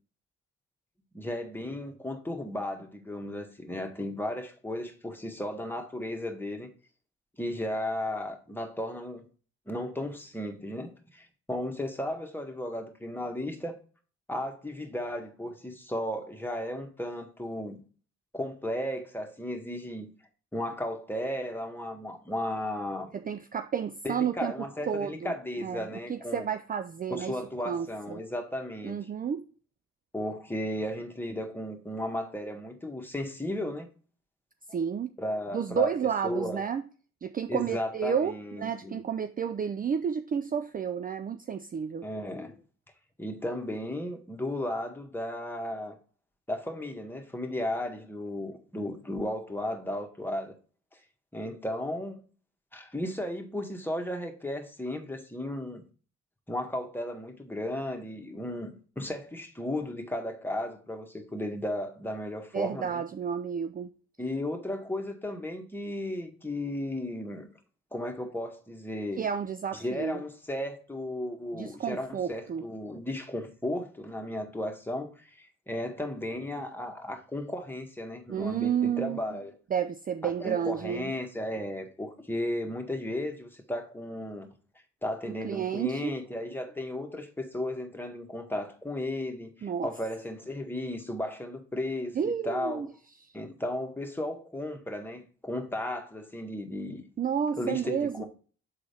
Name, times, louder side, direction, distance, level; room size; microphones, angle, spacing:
voice 1, 1.1-6.7 7.4-9.2 9.7-13.8 14.3-17.8 18.3-20.1 20.5-23.1 24.0-26.4 27.1-29.0 30.1-33.9 35.2-35.9 36.2-36.6 37.5-39.0 42.0-42.6 43.2-46.0 46.5-50.6 51.3-52.2 52.7-55.8 56.5-58.7 58.9-62.9 64.2-67.5 67.9-69.2 69.7-79.5 80.2-84.5 85.0-92.9 93.3-97.1 97.6-98.2, left 1 dB, 5° left, 1.6 m, -35 dB
voice 2, 23.1-27.4 27.7-28.2 28.8-29.4 34.7-35.1 35.5-36.8 37.2-42.1 62.5-63.9 69.2-70.2 71.5-72.6 78.3-79.4 79.7-81.1 85.3-86.2 89.6-89.9 92.1-92.9 93.2-93.3 97.2-98.2, right 7 dB, 30° right, 0.4 m, -31 dB
5.7 x 3.8 x 5.1 m
supercardioid pair, 60°, 29 cm